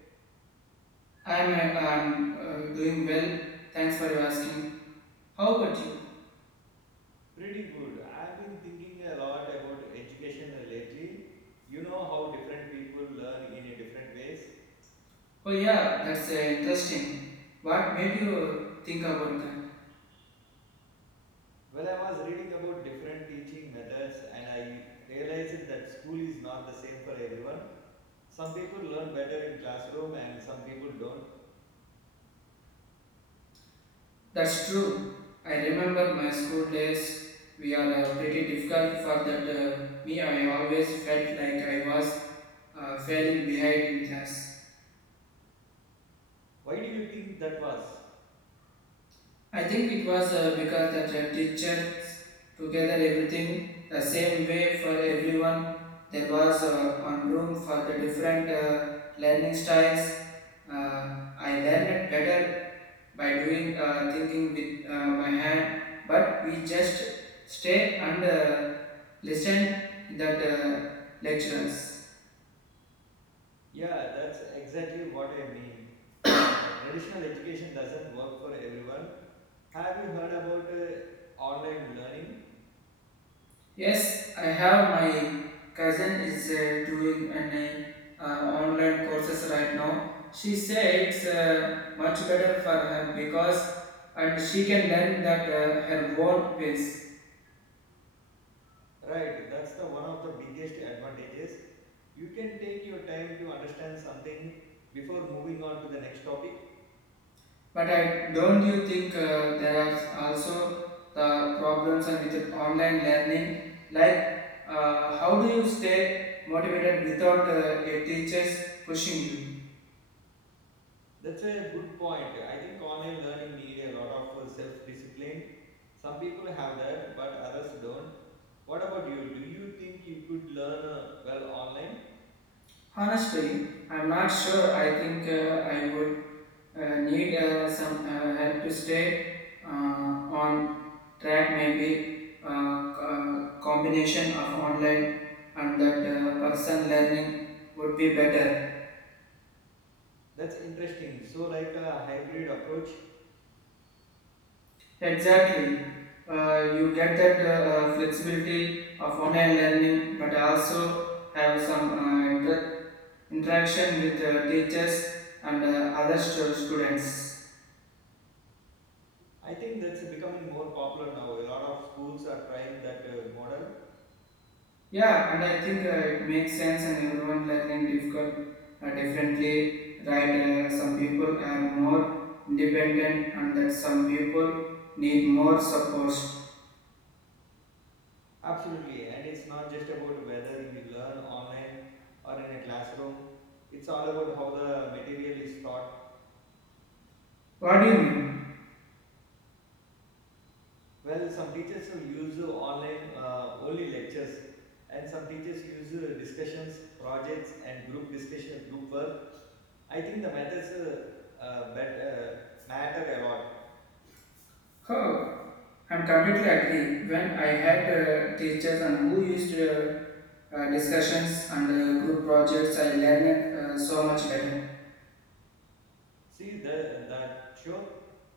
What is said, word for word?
I'm, uh, I'm uh, doing well. Thanks for your asking. How about you? Pretty good. I've been thinking a lot about education lately. You know how different people learn in a different ways. Oh yeah, that's uh, interesting. What made you think about that? Well, I was reading about different teaching methods and I realized that school is not the same for everyone. Some people learn better in classroom and some people don't. That's true. I remember my school days. We are uh, pretty difficult for that. Uh, me, I always felt like I was uh, failing behind in class. Why do you think that was? I think it was uh, because that uh, teachers together everything the same way for everyone. There was uh, one room for the different uh, learning styles. Uh, I learned it better by doing uh, thinking with uh, my hand, but we just stay and uh, listen that uh, lecturers. Yeah, that's exactly what I mean. Traditional education doesn't work for everyone. Have you heard about uh, online learning? Yes, I have my cousin is uh, doing an uh, uh, online courses right now. She said it's uh, much better for her because and she can learn that uh, her own pace. Right, that's the one of the biggest advantages. You can take your time to understand something before moving on to the next topic. But I don't you think uh, there are also the problems with online learning like uh, how do you stay motivated without uh, a teachers pushing you? That's a good point. I think online learning need a lot of self discipline. Some people have that, but others don't. What about you? Do you think you could learn uh, well online? Honestly, I'm not sure. I think uh, I would uh, need uh, some uh, help to stay uh, on track, maybe uh, co- combination of online and that uh, person learning would be better. That's interesting. So, like a hybrid approach. Exactly. Uh, you get that uh, uh, flexibility of online learning, but also have some uh, inter- interaction with uh, teachers and uh, other stu- students. I think that's becoming more popular now. A lot of schools are trying that uh, model. Yeah, and I think uh, it makes sense, and everyone learning difficult uh, differently. Right? Uh, some people are more independent, and that some people need more support. Absolutely, and it's not just about whether you learn online or in a classroom. It's all about how the material is taught. What do you mean? Well, some teachers will use uh, online uh, only lectures, and some teachers use uh, discussions, projects, and group discussion, group work. I think the methods uh, uh, bet, uh, matter a lot. Oh, I'm completely agree. When I had uh, teachers and who used uh, uh, discussions and uh, group projects, I learned uh, so much better. See the that sure.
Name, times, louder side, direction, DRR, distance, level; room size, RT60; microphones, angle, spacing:
voice 1, 1.2-3.4 3.7-4.7 5.4-6.0 15.4-17.3 17.6-19.6 34.3-35.1 35.4-37.1 37.6-42.2 42.7-44.4 49.5-52.1 52.6-53.6 53.9-55.7 56.1-58.9 59.2-60.1 60.6-62.6 63.1-65.7 66.0-67.1 67.5-68.7 69.2-69.8 70.1-70.8 71.2-71.9 76.2-76.6 83.8-85.4 85.7-87.9 88.2-93.7 94.1-96.9 107.7-110.8 111.1-113.6 113.9-114.3 114.6-116.1 116.5-118.6 118.9-119.6 132.9-136.2 136.7-139.2 139.6-140.7 141.2-142.1 142.4-145.2 145.5-147.4 147.7-148.6 155.0-155.9 156.3-161.1 161.3-162.7 163.3-165.0 165.4-167.3 174.9-178.4 178.8-182.1 182.5-184.6 185.0-186.3 197.6-198.4 214.8-215.3 215.9-220.1 220.5-224.6, equal, ahead, -11 dB, 0.6 m, -26 dB
voice 2, 7.4-11.2 11.7-14.4 21.7-27.6 28.3-31.2 46.6-48.0 73.7-75.8 76.5-79.1 79.7-81.0 81.4-82.4 99.0-101.6 102.1-104.5 104.9-106.6 121.2-125.4 126.0-128.1 128.7-132.0 150.4-153.0 169.4-173.7 188.4-191.8 192.2-193.2 193.7-195.9 201.0-204.4 204.9-209.1 209.9-211.0 211.3-212.4 212.6-213.5 226.3-227.8, right 1 dB, 75° right, -1 dB, 0.4 m, -37 dB
2.7 x 2.0 x 3.2 m, 1.2 s
head